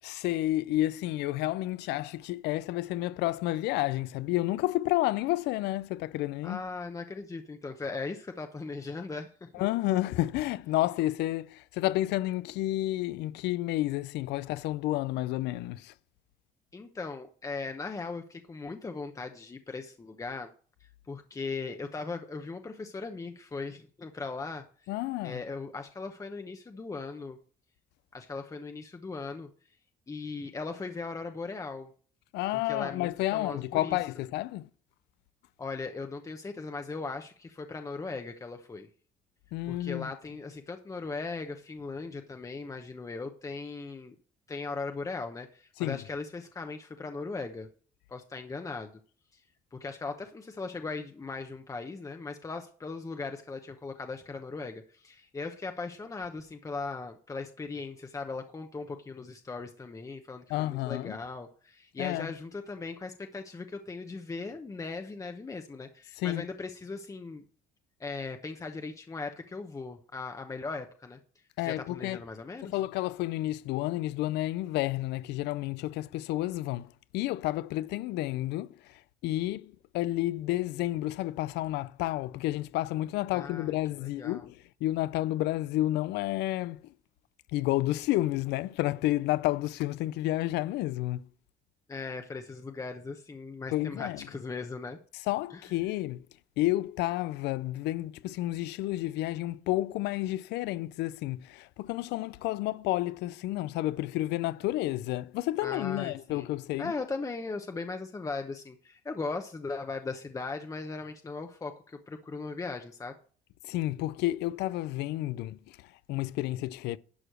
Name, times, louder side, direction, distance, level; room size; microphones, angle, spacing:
voice 1, 0.0-6.6 9.5-15.9 24.9-25.4 32.3-34.7 39.5-40.1 45.8-46.0 60.5-61.2 62.0-62.3 66.2-66.4 71.6-72.2 72.6-86.9 87.5-91.3 93.7-94.3 95.3-96.3 96.6-106.9 113.6-117.0, left 16 dB, 85° left, 0.5 m, -30 dB
voice 2, 6.4-9.5 16.7-20.5 21.1-24.9 25.2-27.4 28.1-29.5 30.1-31.9 32.7-34.2 35.6-38.9 39.7-44.2 44.5-47.7 48.1-48.9 49.3-49.4 49.7-67.4 68.0-71.2 71.6-72.7 83.3-84.4 91.9-95.0 95.5-95.6 105.6-106.5 106.8-113.2, left 4 dB, 20° left, 0.9 m, -38 dB
11.5 x 4.9 x 6.2 m
cardioid pair, 110°, 17 cm